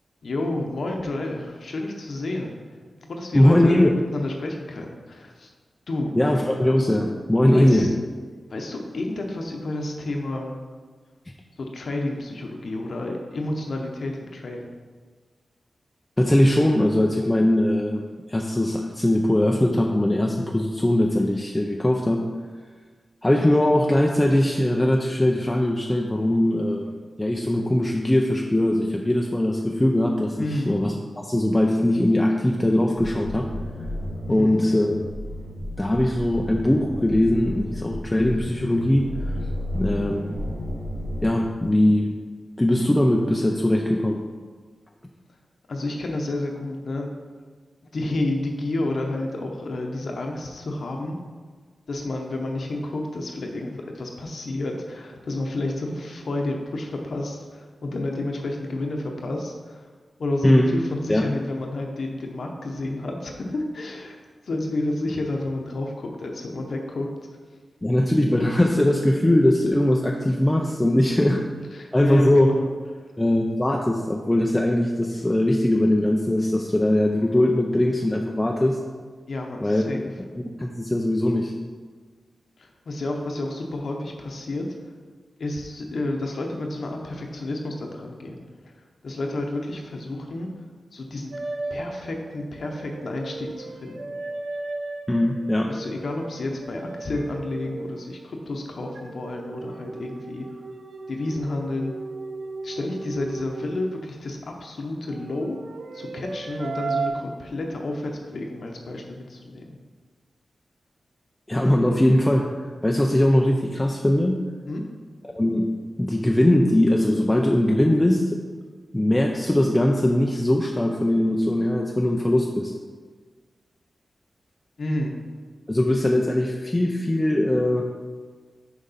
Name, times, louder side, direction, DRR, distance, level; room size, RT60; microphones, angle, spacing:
voice 1, 0.2-2.5 3.0-5.5 5.9-6.1 7.5-7.9 8.5-10.5 11.6-14.7 30.4-30.7 34.3-34.8 45.7-47.1 47.9-51.1 51.9-59.9 60.2-64.2 64.4-67.1 71.2-71.3 71.7-72.7 79.3-80.1 82.6-84.6 85.4-88.4 89.0-90.5 90.9-91.3 91.7-94.2 95.7-100.4 101.1-101.9 102.6-105.6 105.9-109.8 114.7-114.8 124.8-125.1, left 2 dB, 60° left, 1 dB, 0.8 m, -30 dB
voice 2, 3.3-3.9 6.1-7.9 16.2-18.0 18.3-22.3 23.2-33.5 34.3-35.1 35.8-39.3 39.7-40.4 41.2-42.1 42.6-44.2 60.4-60.7 61.1-61.3 67.8-71.4 71.9-72.5 73.2-78.8 79.6-79.8 80.6-81.5 95.1-95.8 111.5-114.4 115.2-115.7 116.0-118.4 118.9-122.7 125.7-127.9, left 1 dB, 10° left, 0 dB, 0.4 m, -21 dB
sound 1, 33.0-41.8, left 1 dB, 10° right, 2.0 m, -32 dB
sound 2, 91.3-98.5 98.9-104.1 105.1-107.1, right 3 dB, 70° right, 0.5 m, -35 dB
6.7 x 5.2 x 4.1 m, 1.5 s
wide cardioid pair, 140°, 0 cm